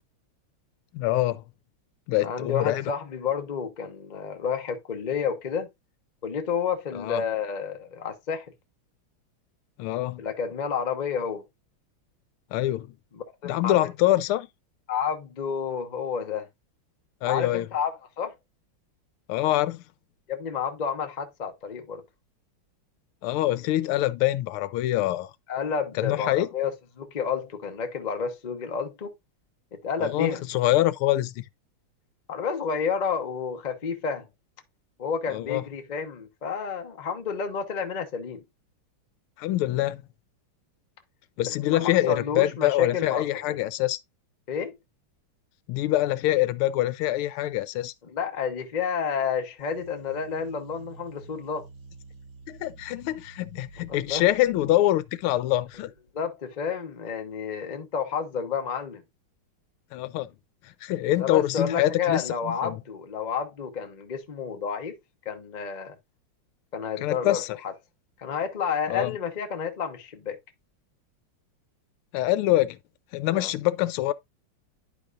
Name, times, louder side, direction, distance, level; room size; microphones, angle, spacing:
voice 1, 0.9-1.4 2.1-2.8 6.9-7.2 9.8-10.2 12.5-12.9 13.4-14.5 17.2-17.7 19.3-19.8 23.2-25.3 26.0-26.5 30.0-31.4 35.3-35.6 39.4-40.0 41.4-44.0 45.7-47.9 52.5-55.9 59.9-60.3 60.8-62.8 67.0-67.6 68.9-69.2 72.1-72.8 73.1-74.1, left 15 dB, 85° left, 1.5 m, -25 dB
voice 2, 2.2-5.7 6.2-8.5 10.2-11.4 13.1-13.9 14.9-16.5 17.2-18.3 20.3-22.0 25.5-29.1 29.7-30.4 32.3-34.3 35.0-38.4 41.7-43.6 44.5-44.8 48.1-51.7 53.9-54.2 56.1-59.0 61.2-65.0 65.2-65.9 66.7-67.7 68.2-70.4 73.2-73.5, left 6 dB, 55° left, 0.4 m, -30 dB
sound 1, 49.6-56.1, right 3 dB, 70° right, 1.9 m, -49 dB
10.5 x 5.0 x 2.4 m
omnidirectional pair, 2.3 m